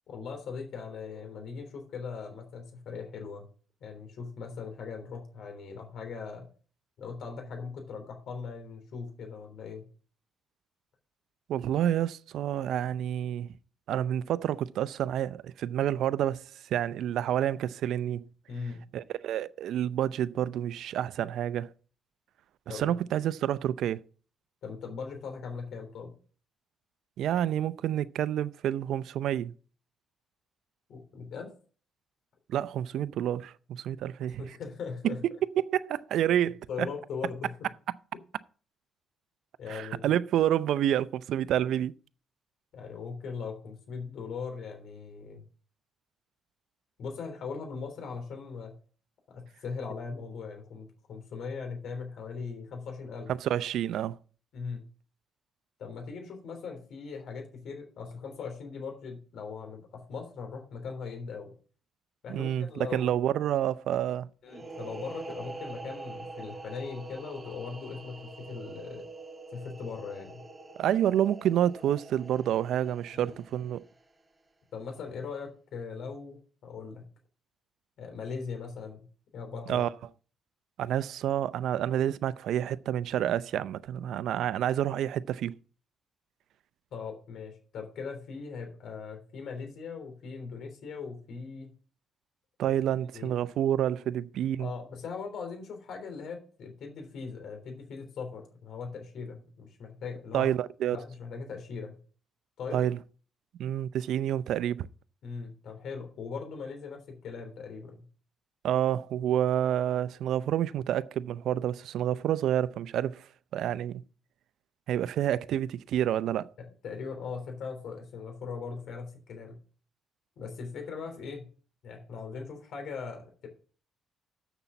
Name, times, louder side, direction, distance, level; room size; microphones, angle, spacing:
voice 1, 0.1-3.5 3.8-6.5 7.0-9.9 18.5-18.8 22.7-22.9 24.6-26.1 30.9-31.5 34.2-35.2 36.7-37.5 39.6-40.1 42.7-45.4 47.0-48.7 49.3-53.3 54.5-54.8 55.8-61.5 62.2-63.2 64.4-69.0 69.5-70.4 73.1-73.3 74.7-77.1 78.0-79.1 79.3-79.9 86.9-91.7 92.6-92.7 93.1-93.3 94.6-100.5 100.9-102.0 102.6-102.9 105.2-108.0 116.6-119.6 120.4-121.5 121.8-123.5, left 5 dB, 75° left, 3.4 m, -40 dB
voice 2, 11.5-13.5 13.9-18.3 18.9-21.7 22.7-24.0 27.2-29.5 32.5-34.4 35.6-36.9 39.7-41.9 53.3-54.2 62.3-64.3 70.8-73.8 79.7-79.9 80.8-85.5 92.6-94.7 100.3-101.0 102.7-103.0 103.6-104.9 108.6-113.3 113.5-114.0 114.9-116.5, right 11 dB, 75° right, 0.5 m, -29 dB
sound 1, 64.5-74.0, right 3 dB, 20° right, 2.1 m, -45 dB
7.1 x 6.8 x 7.2 m
cardioid pair, 90°, 0 cm